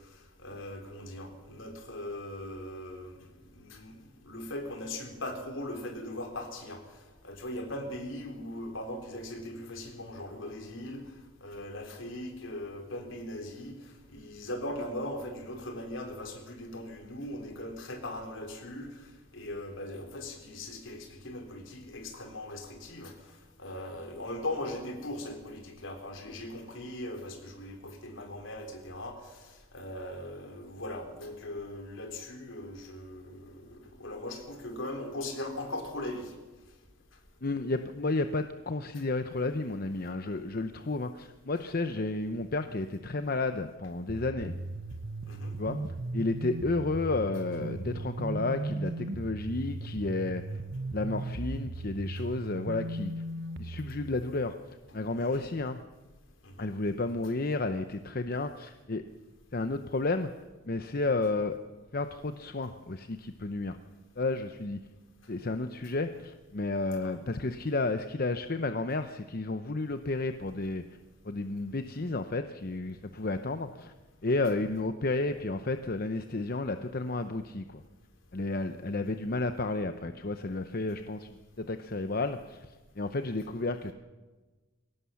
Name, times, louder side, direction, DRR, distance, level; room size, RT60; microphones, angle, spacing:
voice 1, 0.1-3.2 3.5-4.0 4.2-6.8 7.2-11.0 11.4-23.2 23.6-36.3 45.3-45.5 55.1-55.5 56.4-56.7 67.0-67.2 74.3-74.5, left 1 dB, 70° left, 4 dB, 3.8 m, -40 dB
voice 2, 37.4-44.5 45.6-45.8 46.1-50.6 50.9-53.1 53.6-54.6 54.9-55.8 56.6-59.0 59.5-60.3 60.7-61.6 61.9-63.8 64.2-64.8 65.3-70.8 71.2-73.9 74.2-77.8 78.3-81.3 81.6-82.7 83.0-83.9, left 2 dB, 45° left, 9 dB, 0.8 m, -32 dB
sound 1, 44.1-54.2, right 2 dB, 55° right, 0.9 m, -37 dB
22.0 x 17.5 x 7.1 m, 1.2 s
head